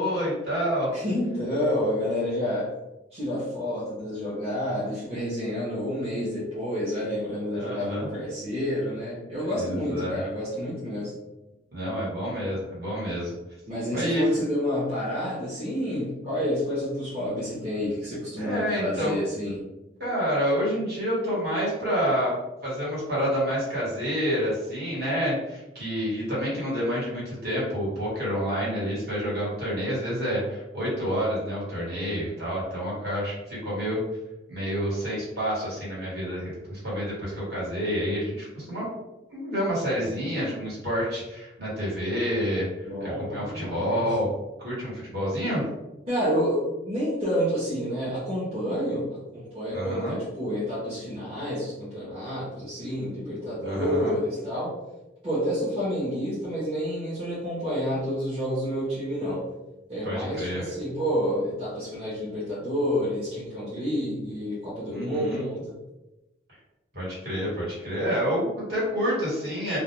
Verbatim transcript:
Oi, e tal. Então, a galera já tira foto das jogadas, fica resenhando um mês depois, vai lembrando da jogada do Aham, parceiro, né? Eu gosto muito, cara, exato. gosto muito mesmo. Não, é bom mesmo, é bom mesmo. Mas aí você falou que Mas, você deu uma parada, assim? Quais, quais outros hobbies você tem aí? O que que você costuma é, fazer, então, assim? cara, hoje em dia eu tô mais pra fazer umas paradas mais caseiras, assim, né? Que, e também que não demande muito tempo. O poker online ali, você vai jogar um torneio, às vezes é oito horas, né? O torneio e tal. Então eu acho que ficou meio, meio sem espaço, assim, na minha vida, principalmente depois que eu casei. Aí a gente costuma ver uma sériezinha, um esporte na T V, é, Bom, acompanhar um bom demais. futebol. Curte um futebolzinho? Cara, eu nem tanto assim, né? Acompanho, acompanho quando tá, Aham, tipo, etapas finais dos campeonatos, assim, aham. Libertadores e tal. Pô, até sou flamenguista, mas nem, nem sou de acompanhar todos os jogos do meu time, não. É Pode mais, tipo crer. assim, pô, etapas finais de Libertadores, Champions League, Copa do Uhum. Mundo. Pode crer, pode crer. É, eu até curto, assim.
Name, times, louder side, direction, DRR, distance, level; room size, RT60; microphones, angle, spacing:
voice 1, 0.0-0.9 7.5-8.1 9.6-10.2 11.7-13.3 13.9-14.3 18.4-19.2 20.0-22.3 22.6-34.0 34.5-38.8 39.3-44.3 44.6-45.6 49.7-50.1 53.6-54.1 60.0-60.7 64.9-65.4 66.9-69.8, equal, 55° right, -7 dB, 1.3 m, -28 dB
voice 2, 0.9-2.7 3.1-11.1 13.7-19.6 42.8-44.1 46.1-54.8 55.2-59.5 59.9-65.7, equal, 30° right, -10 dB, 0.8 m, -29 dB
2.4 x 2.1 x 3.0 m, 0.99 s
head